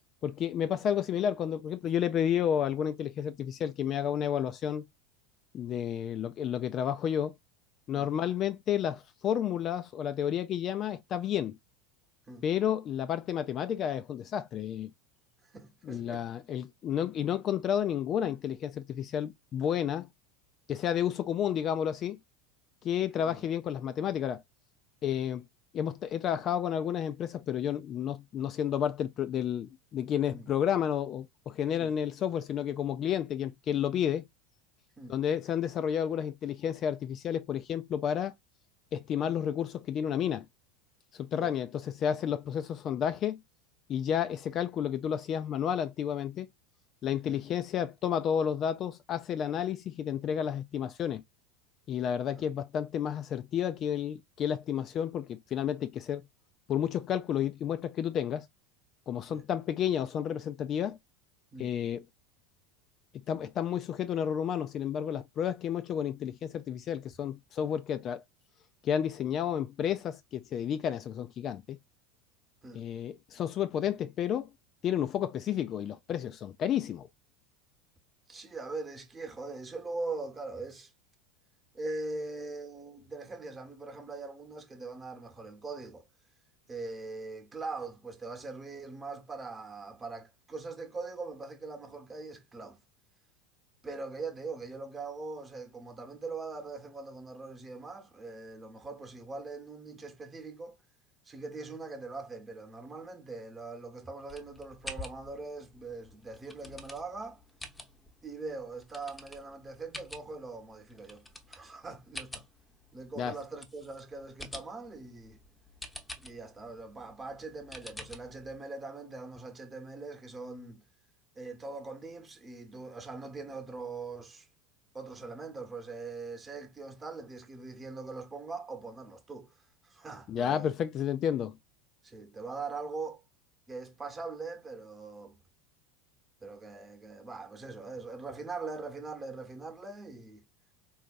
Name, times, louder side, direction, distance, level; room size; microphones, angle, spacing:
voice 1, 0.2-4.9 5.5-7.3 7.9-11.6 12.4-14.9 15.9-20.1 20.7-22.2 22.8-24.4 25.0-25.4 25.7-34.2 35.1-38.3 38.9-40.5 41.1-43.4 43.9-46.5 47.0-51.2 51.9-56.2 56.7-58.5 59.1-61.0 61.6-62.0 63.3-68.2 68.8-71.8 72.7-74.5 74.8-77.1 113.2-113.3 130.3-131.5, left 9 dB, 40° left, 0.3 m, -31 dB
voice 2, 15.4-16.3 23.2-23.4 30.3-30.5 31.8-31.9 35.0-35.2 41.4-41.5 47.2-47.4 52.3-52.5 59.3-59.4 61.5-61.8 72.6-72.8 78.3-80.9 81.7-86.1 86.7-92.8 93.8-100.8 101.2-107.4 108.2-112.4 112.9-115.4 116.2-120.8 121.4-124.5 124.9-129.6 129.8-130.7 132.0-133.2 133.7-135.4 136.4-140.4, right 3 dB, 20° right, 1.0 m, -41 dB
sound 1, 104.3-118.6, left 1 dB, 10° left, 0.7 m, -48 dB
3.9 x 2.2 x 2.4 m
figure-of-eight pair, 80°, 0 cm